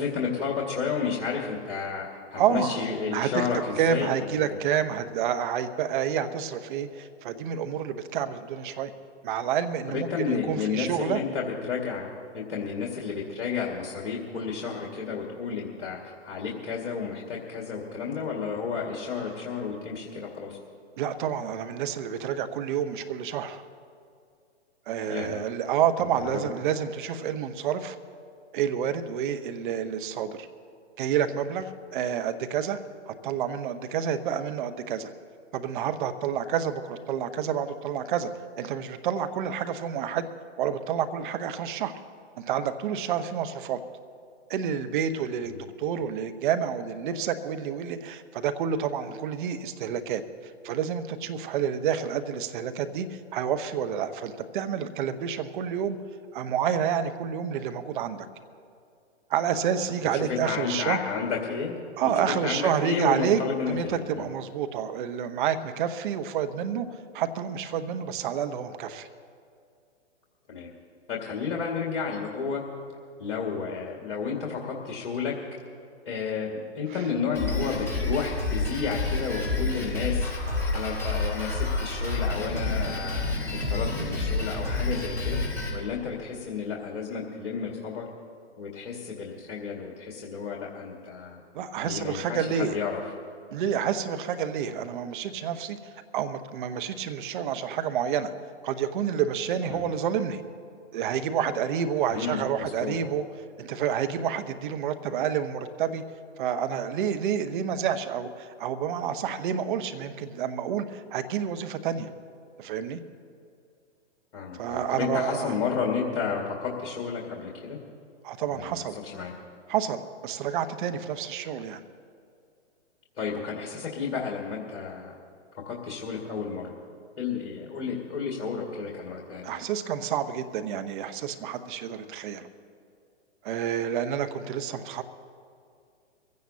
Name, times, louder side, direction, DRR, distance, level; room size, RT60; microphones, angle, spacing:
voice 1, 0.0-4.6 9.9-20.6 25.1-25.4 26.3-26.5 45.4-45.6 60.1-61.8 62.2-64.3 70.5-70.7 71.1-72.6 73.2-75.3 76.1-80.3 80.7-83.3 83.7-85.4 85.7-88.1 88.6-91.4 91.8-93.1 99.7-99.9 102.1-103.0 114.3-117.8 118.5-119.4 123.2-125.1 125.7-126.7 127.2-129.6, left 6 dB, 50° left, -2 dB, 2.1 m, -32 dB
voice 2, 2.4-2.8 3.1-3.5 3.8-8.9 9.2-11.2 21.0-23.6 24.9-28.0 28.5-30.5 31.0-32.8 33.1-35.1 35.5-38.3 38.6-40.3 40.6-42.0 42.4-43.8 44.5-56.0 56.3-58.3 59.3-61.0 62.0-63.4 63.7-66.9 67.1-69.1 76.9-77.0 91.5-92.7 93.5-95.8 96.1-98.3 98.6-100.4 100.9-103.2 103.6-106.0 106.4-112.1 112.6-113.0 114.5-115.6 118.2-119.0 119.7-121.8 129.4-132.5 133.4-135.0, right 8 dB, 45° right, 9 dB, 1.0 m, -29 dB
Drum kit, 77.3-85.7, left 2 dB, 5° left, 4.5 m, -29 dB
23.0 x 16.0 x 2.8 m, 2.4 s
hypercardioid pair, 125°, 35 cm